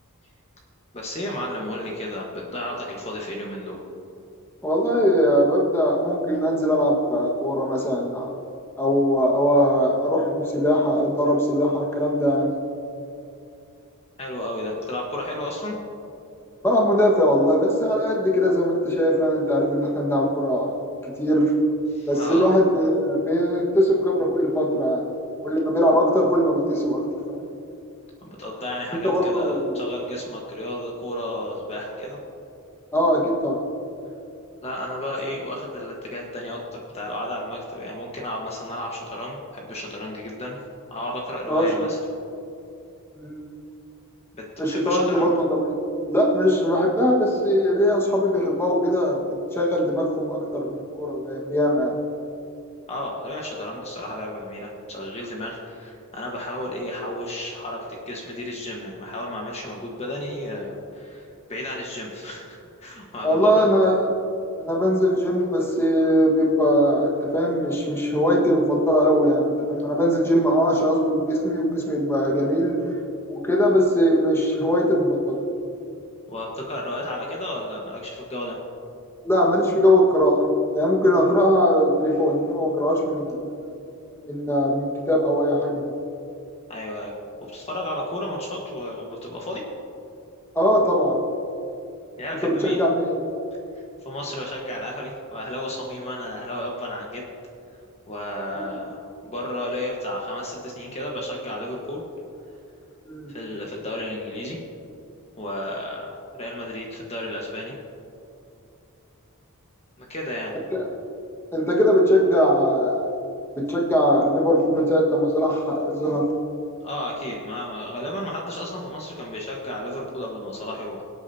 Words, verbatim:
بس ايه يا معلم، قول لي كده بتضيع وقتك الفاضي في إيه اليومين دول؟ والله ببدأ ممكن أنزل ألعب كورة مثلا، أو أو أروح سباحة، أتدرب سباحة، الكلام ده يعني. حلو قوي، ده بتلعب كوره حلو اصلا. بلعب مدافع والله، بس على قد كده زي ما أنت شايف، يعني أنت عارف إن إحنا بنلعب كورة كتير، بس الواحد اه. بي- بيكتسب خبرة كل فترة يعني. كل ما بيلعب أكتر كل ما بيكتسب أكتر، فاهم؟ بتقضي يعني أنت حاجات كده برضه. تشغل جسمك، رياضه، كوره، سباحه كده؟ أه أكيد طبعا. لا انا بقى ايه، واخد الاتجاه التاني اكتر بتاع القعده على المكتب. يعني ممكن اقعد مثلا العب شطرنج، بحب الشطرنج جدا. اقعد اقرا أه روايه شاطر. مثلا. بت... بتحب الشطرنج الشطرنج؟ برضه جميل. لا مش بحبها، بس ليا أصحابي بيحبوها وكده، بتشغل دماغهم أكتر من الكورة ياما يعني. اه، هي الشطرنج الصراحه لعبه جميله، تشغيل دماغ. انا بحاول ايه احوش حركه الجسم دي للجيم، بحاول ما اعملش مجهود بدني آه، بعيد عن الجيم. والله باخد. انا انا بنزل جيم، بس بيبقى انت فاهم، مش مش هوايتي المفضله قوي يعني، انت فاهم، انا بنزل جيم اه عشان اظبط جسمي وجسمي يبقى جميل وكده، بس مش هوايتي المفضله. وبتقرا روايات على كده ولا مالكش في الجو ده؟ لا ماليش في جو القراءه، يعني ممكن اقراها تليفون، انما ما اقراهاش من من من كتاب او اي حاجه كده. ايوه ايوه، وبتتفرج على كوره ماتشات ولما بتبقى فاضي؟ اه طبعا. يا انت بتحب بتشجع مين؟ مين؟ في مصر بشجع الاهلي، واهلاوي صميم، انا اهلاوي ابا عن جد. و بره ليا بتاع خمس ست سنين كده بشجع ليفربول مم. في ال- في الدوري الانجليزي، وريال مدريد في الدوري الاسباني. ما كده يعني. انت انت كده بتشجع بتشجع ليفربول من ساعه لما صلاح ظهر. اه اكيد، ما ما- غالبا ما حدش اصلا في مصر كان بيشجع ليفربول قبل ما صلاح يروح.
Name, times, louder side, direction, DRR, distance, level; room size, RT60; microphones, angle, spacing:
voice 1, 0.9-3.8 14.2-15.8 21.9-22.5 28.2-32.2 34.6-40.6 40.9-42.0 44.3-45.3 52.9-63.6 76.3-78.6 86.7-87.1 87.4-89.6 92.2-92.8 93.7-97.2 98.1-102.0 103.3-104.6 105.4-107.7 110.0-110.6 116.8-121.0, left 1 dB, 30° left, -2 dB, 1.4 m, -32 dB
voice 2, 4.6-8.3 8.8-12.5 16.6-20.7 21.0-21.5 22.1-25.2 25.4-27.5 29.0-29.7 32.9-33.6 41.5-41.8 43.1-43.4 44.6-45.8 46.1-49.2 49.5-51.9 63.2-64.1 64.6-72.8 73.2-75.4 79.2-83.5 84.3-85.9 90.5-91.2 92.4-93.1 98.5-98.6 103.0-103.3 110.7-110.9 111.5-113.0 113.6-116.3, equal, 10° left, -2 dB, 1.5 m, -21 dB
23.5 x 8.7 x 2.8 m, 2.6 s
head